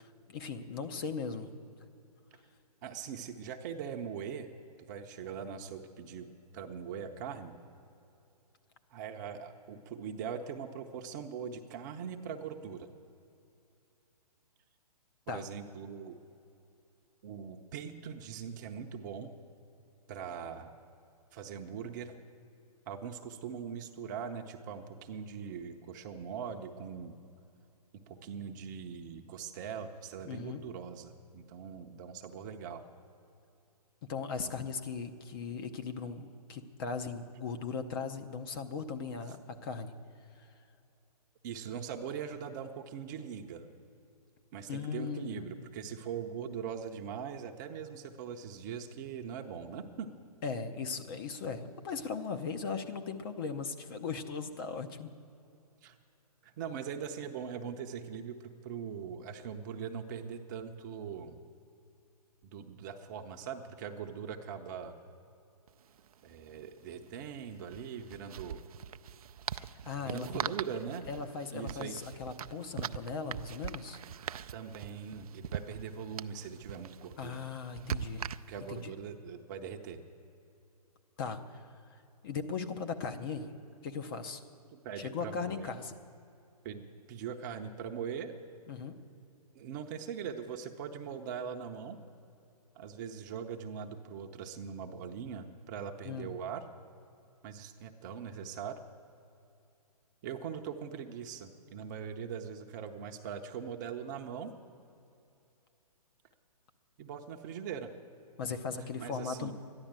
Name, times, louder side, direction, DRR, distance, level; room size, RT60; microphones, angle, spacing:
voice 1, 0.0-1.5 15.3-15.4 30.2-30.6 34.0-39.9 40.4-40.5 44.7-45.5 50.4-55.1 69.5-70.3 71.1-74.0 77.2-78.2 78.7-78.9 81.2-81.6 81.9-82.0 82.2-83.5 83.8-84.4 85.0-85.9 88.7-89.0 96.0-96.3 108.4-109.5, left 5 dB, 35° left, 7 dB, 0.8 m, -38 dB
voice 2, 2.8-4.5 4.8-6.3 6.5-7.5 8.9-12.9 15.3-16.2 17.2-19.3 20.1-20.7 21.3-22.1 22.9-27.2 27.9-32.8 41.4-43.6 44.5-50.2 55.8-56.0 56.4-61.4 62.4-64.9 66.2-68.6 70.0-71.0 71.5-72.0 74.5-77.4 78.5-80.0 84.7-85.7 86.6-88.3 89.5-92.0 92.8-96.6 97.4-98.8 100.2-104.5 107.0-107.9 109.0-109.5, right 7 dB, 30° right, 4 dB, 0.7 m, -41 dB
sound 1, 65.7-65.8 66.0-66.1 67.6-78.8, right 9 dB, 65° right, 0.4 m, -42 dB
12.5 x 10.5 x 8.8 m, 2.7 s
hypercardioid pair, 145°, 20 cm